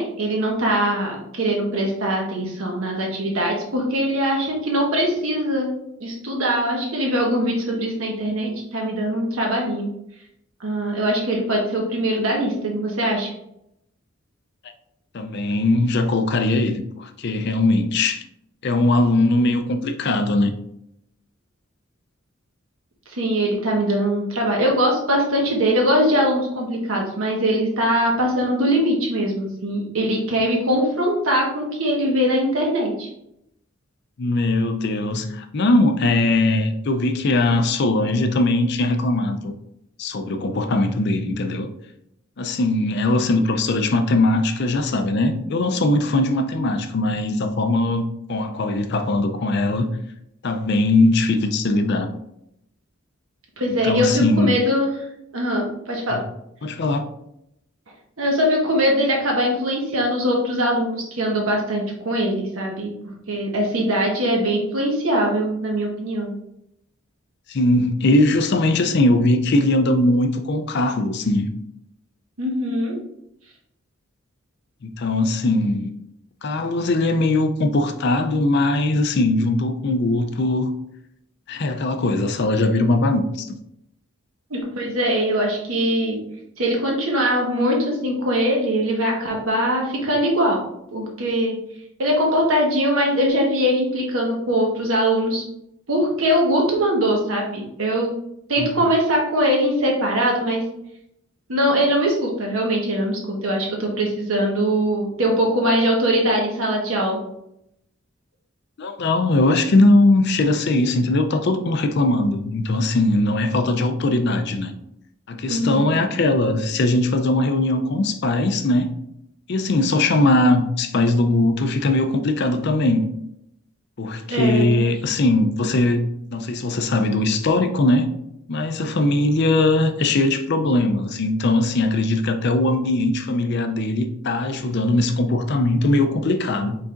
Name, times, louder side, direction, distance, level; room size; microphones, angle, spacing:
voice 1, 0.0-5.7 6.0-9.9 10.6-13.3 23.1-33.1 53.6-54.9 55.3-56.2 58.2-62.9 63.3-66.3 72.4-72.9 84.5-86.2 86.6-90.6 90.9-91.6 92.0-95.4 95.9-98.1 98.5-100.6 101.5-107.2 115.5-115.9 124.3-124.9, equal, 85° right, 1.4 m, -21 dB
voice 2, 15.1-18.2 18.6-20.5 34.2-39.5 40.0-41.7 42.4-50.0 50.4-52.1 53.7-54.6 56.1-56.2 56.6-57.1 67.5-71.5 74.8-75.9 76.4-80.7 81.5-83.6 98.6-98.7 108.8-114.7 115.3-118.9 119.5-123.0 124.0-128.1 128.5-136.8, left 2 dB, 55° left, 0.5 m, -20 dB
5.1 x 4.0 x 2.5 m
head